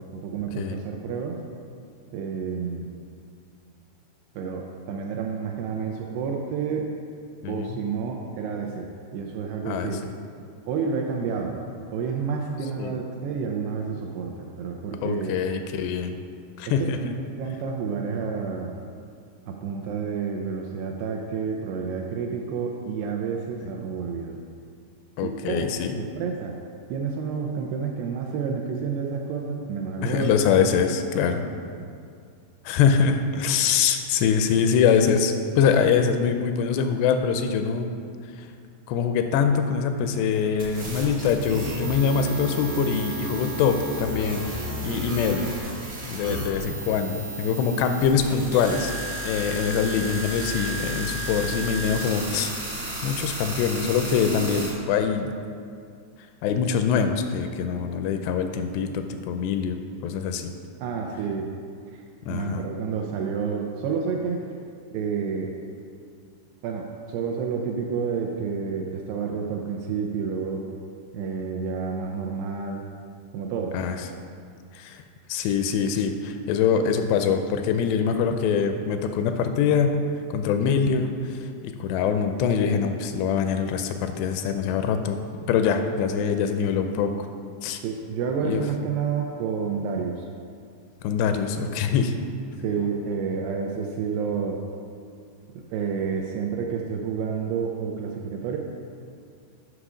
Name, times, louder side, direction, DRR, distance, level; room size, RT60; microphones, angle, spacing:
voice 1, 0.1-1.4 2.1-2.9 4.4-6.9 7.4-8.9 9.1-10.0 10.7-11.6 11.9-15.3 16.8-18.7 19.5-24.4 25.2-25.7 25.9-26.5 26.9-30.5 31.3-31.9 46.3-46.8 60.8-61.5 61.9-62.0 62.3-64.4 64.9-65.5 66.6-70.7 71.1-72.9 73.3-73.8 87.8-90.3 92.6-94.6 95.7-98.6, right 6 dB, 80° right, 1 dB, 2.5 m, -29 dB
voice 2, 7.4-7.8 9.7-10.1 12.8-12.9 15.0-16.1 16.6-17.1 25.2-25.9 30.0-31.4 32.7-37.9 38.4-38.5 38.9-44.5 44.8-45.5 46.1-48.9 49.2-52.6 53.0-55.3 56.4-60.5 62.3-62.7 73.7-74.1 74.7-75.0 75.3-80.1 80.3-85.2 85.5-87.3 87.6-87.8 88.4-88.6 91.0-92.1, left 6 dB, 85° left, 6 dB, 2.6 m, -24 dB
sound 1, 40.6-54.7, equal, 45° right, 1.0 m, -33 dB
8.1 x 6.0 x 4.9 m, 2.3 s
omnidirectional pair, 5.0 m